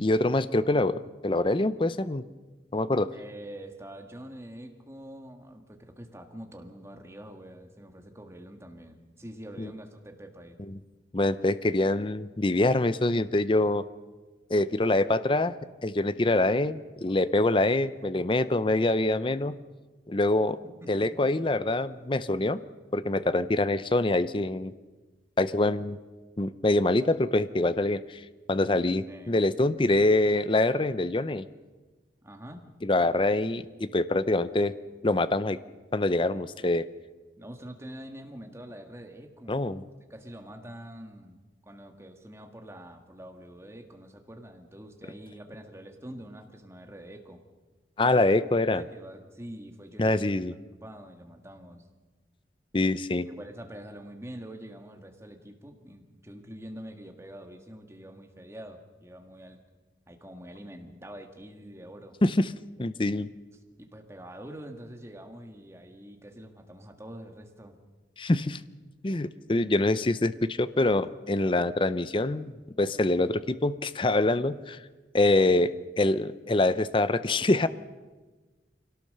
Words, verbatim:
Y otro más, creo que la, el Aurelion puede ser, no me acuerdo. Eh, estaba John, Echo, pues creo que estaba como todo el mundo arriba, güey. Se me parece que Aurelion también. Sí, sí, Aurelion gastó T P para ir. Bueno, entonces querían diviarme eso, y entonces yo eh, tiro la E para atrás, el Johnny tira la E, le pego la E, me le meto media vida menos. Luego el eco ahí, la verdad, me sunió, porque me tardé en tirar el Sony, ahí sí, ahí se fue en- medio malita, pero pues igual salió bien. Cuando salí Sí. del stun, tiré la R del Johnny Ajá. y lo agarré ahí y pues prácticamente lo matamos ahí cuando llegaron ustedes. No, usted no tiene en ese momento la R de Echo. Usted No, casi lo matan cuando quedó stuneado por la, por la W de Echo, ¿no se acuerda? Entonces usted ahí apenas salió el stun de una presionó R de Echo. ah, la de eco Y se era. quedó, sí, y fue yo Ah, el que sí, quedó sí. atrapado y lo matamos. Sí, Igual sí. esa pelea salió muy bien, luego llegamos al resto del equipo, y yo incluyéndome que yo pegaba durísimo, yo iba muy fedeado, yo iba muy al, ahí como muy alimentado de kills y de oro. Y, Sí. y pues pegaba duro, entonces llegamos y ahí casi los matamos a todos el resto. Sí, yo no sé si usted escuchó, pero en la transmisión, pues el del otro equipo que estaba hablando, eh, el, el A D C estaba retildeado.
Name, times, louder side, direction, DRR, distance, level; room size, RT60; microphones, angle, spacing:
voice 1, 0.0-2.2 2.7-3.1 9.6-9.7 10.7-10.8 11.1-13.8 14.5-15.5 15.8-19.6 20.1-20.6 20.9-22.6 22.9-24.7 25.4-26.0 26.4-28.2 28.5-31.5 32.8-34.7 35.0-35.6 35.9-36.9 39.5-39.8 48.0-48.8 50.0-50.5 52.7-53.3 62.2-62.5 62.8-63.3 68.2-68.6 69.0-72.5 72.8-74.8 75.1-75.7 76.0-77.7, left 2 dB, 25° left, 14 dB, 0.6 m, -25 dB
voice 2, 3.1-10.6 17.1-17.2 20.6-21.3 29.1-29.4 32.2-32.7 37.4-39.7 40.1-47.4 48.0-48.4 48.8-50.4 50.8-51.9 53.2-59.6 60.1-62.2 63.8-67.8, right 1 dB, 15° right, 4 dB, 1.7 m, -45 dB
24.0 x 17.5 x 6.6 m, 1.3 s
head